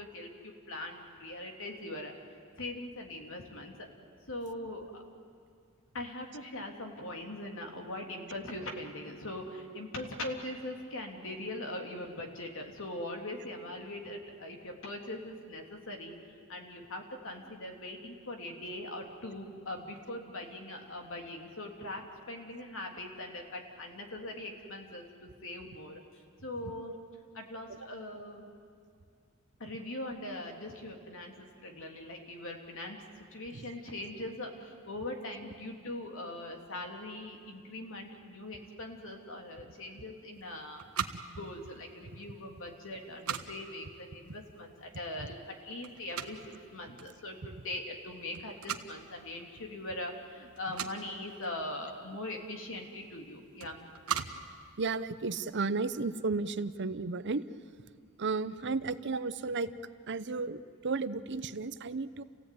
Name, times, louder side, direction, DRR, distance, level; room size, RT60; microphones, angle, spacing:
voice 1, 0.0-2.1 2.6-3.9 4.3-5.0 5.9-16.1 16.5-26.0 26.4-26.9 27.3-28.5 29.6-53.8, left 1 dB, 65° left, 2 dB, 3.2 m, -41 dB
sound 1, 40.3-55.6, right 7 dB, 85° right, 1.3 m, -43 dB
voice 2, 54.8-57.4 58.2-59.7 60.1-62.2, right 4 dB, 55° right, 13 dB, 0.7 m, -33 dB
29.5 x 16.5 x 9.4 m, 2.3 s
head